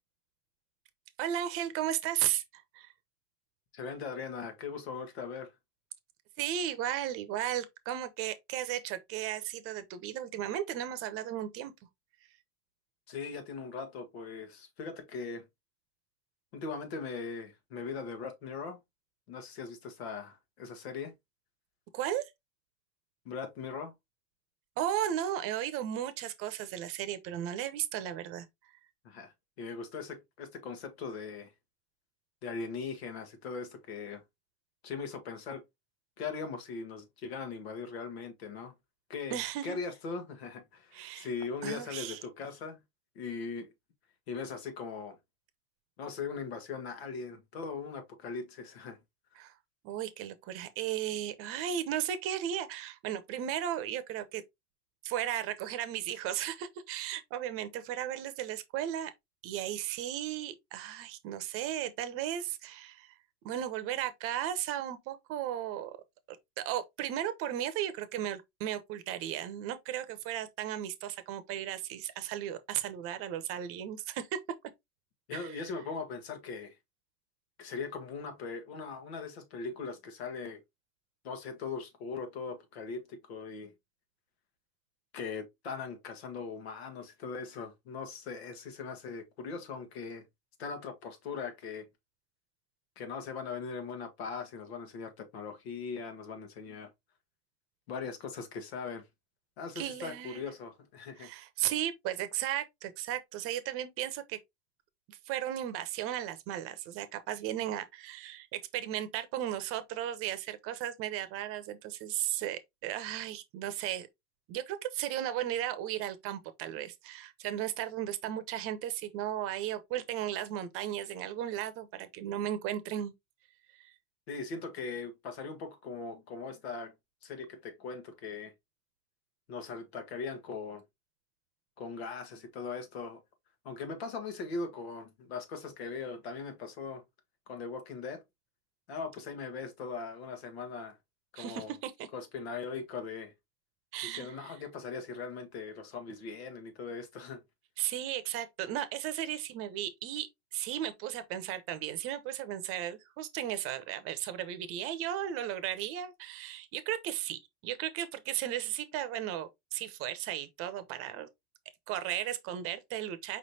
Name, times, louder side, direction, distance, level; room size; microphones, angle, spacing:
voice 1, 1.2-2.4 2.7-2.9 6.4-11.7 21.9-22.3 24.8-28.5 39.3-39.8 40.9-41.3 41.6-42.2 49.4-49.5 49.8-54.4 55.0-59.1 59.4-63.1 63.4-66.0 66.3-74.4 75.3-75.6 99.8-100.4 101.2-104.4 105.1-114.1 114.5-123.1 123.8-123.9 141.4-142.1 143.9-144.5 147.8-161.3 161.9-163.4, right 11 dB, 45° right, 0.8 m, -35 dB
voice 2, 3.7-5.5 13.1-15.4 16.5-18.8 19.3-21.1 23.2-23.9 29.0-31.5 32.4-34.2 34.8-35.6 36.2-38.7 39.1-42.8 43.1-43.7 44.3-45.2 46.0-49.0 75.3-76.7 77.6-80.6 81.2-83.7 85.1-90.2 90.6-91.9 93.0-96.9 97.9-99.0 99.6-101.3 124.3-126.9 127.2-128.5 129.5-130.8 131.8-133.2 133.6-137.0 137.5-138.2 138.9-141.0 141.3-141.7 142.1-143.3 144.0-147.4, left 5 dB, 75° left, 1.5 m, -40 dB
4.9 x 3.2 x 2.7 m
supercardioid pair, 115°, 32 cm